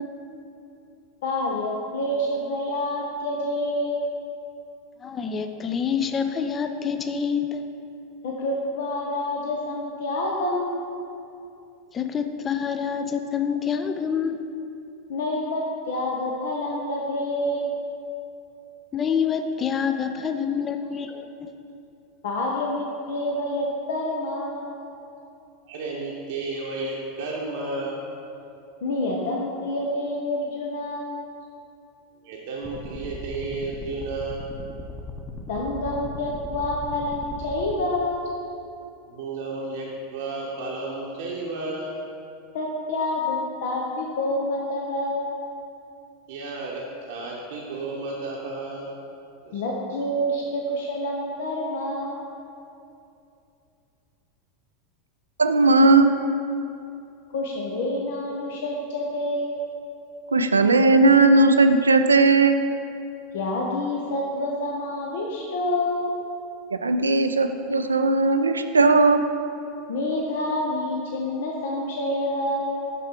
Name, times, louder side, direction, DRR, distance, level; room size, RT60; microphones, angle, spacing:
voice 1, 1.2-3.9 8.2-10.8 15.1-17.6 22.2-24.7 28.8-31.3 35.5-38.2 42.5-45.3 49.5-52.3 57.3-59.6 63.3-66.1 69.9-72.9, left 1 dB, 65° left, -1 dB, 0.7 m, -27 dB
voice 2, 5.0-7.7 11.9-14.4 18.9-21.5, left 7 dB, 25° left, 8 dB, 0.5 m, -27 dB
voice 3, 25.6-28.0 32.2-34.5 39.1-42.0 46.3-48.9 49.4-49.6, right 3 dB, 65° right, -4 dB, 0.9 m, -32 dB
sound 1, 32.6-37.7, left 2 dB, 10° left, 0.9 m, -38 dB
voice 4, 55.4-56.2 60.3-62.6 66.8-69.2, right 3 dB, 85° right, 8 dB, 0.4 m, -17 dB
6.8 x 5.7 x 4.5 m, 2.7 s
figure-of-eight pair, 85°, 0 cm